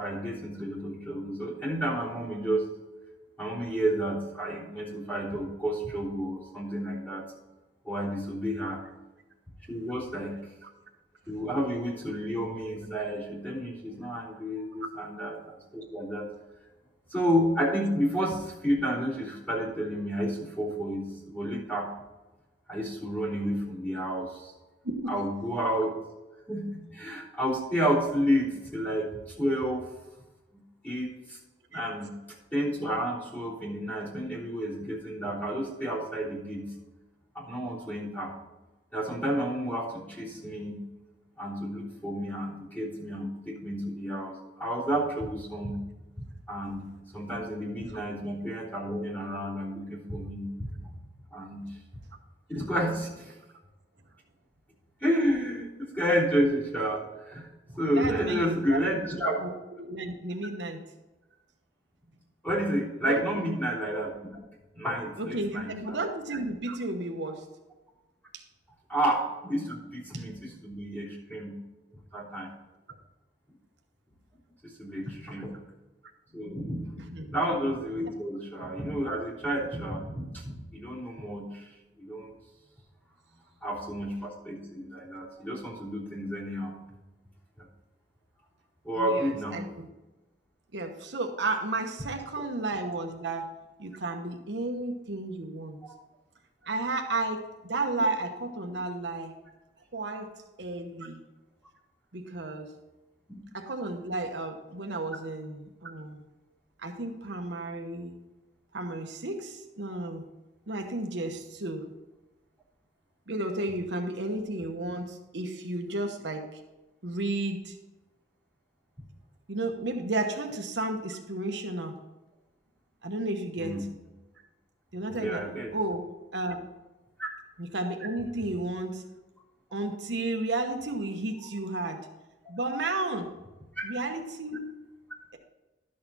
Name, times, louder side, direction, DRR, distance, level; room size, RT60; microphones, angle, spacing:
voice 1, 0.0-2.7 3.4-7.3 7.8-8.8 9.7-10.4 11.3-16.3 17.1-21.9 22.7-24.5 25.1-25.9 26.5-29.9 30.5-31.4 31.7-32.1 32.5-36.7 37.3-38.4 38.9-40.8 41.4-45.8 46.2-50.7 51.3-51.7 52.5-53.3 55.0-59.4 62.4-64.1 64.7-66.0 68.9-71.6 72.1-72.5 74.6-75.6 76.3-81.7 82.0-82.3 83.6-86.7 87.6-87.7 88.8-89.7 92.4-92.5 95.9-96.0 123.6-123.9 125.2-125.7 127.2-127.3 133.8-133.9, equal, 10° left, -6 dB, 3.4 m, -31 dB
voice 2, 24.8-25.2 31.7-31.8 47.9-48.0 57.9-58.8 59.4-60.8 63.0-63.4 65.2-67.5 68.3-68.4 70.1-70.2 75.3-75.5 76.4-76.5 77.0-77.3 88.9-89.9 90.7-93.5 93.8-95.8 96.6-99.3 99.9-100.3 100.6-101.2 102.1-102.7 103.5-106.2 106.8-108.2 108.7-110.2 110.7-111.9 113.3-116.6 117.0-117.8 119.5-122.0 123.0-123.8 124.9-126.7 127.6-129.0 129.7-132.0 132.5-133.3 133.8-134.7, right 2 dB, 80° right, 4 dB, 1.1 m, -33 dB
12.0 x 6.7 x 4.2 m, 1.1 s
head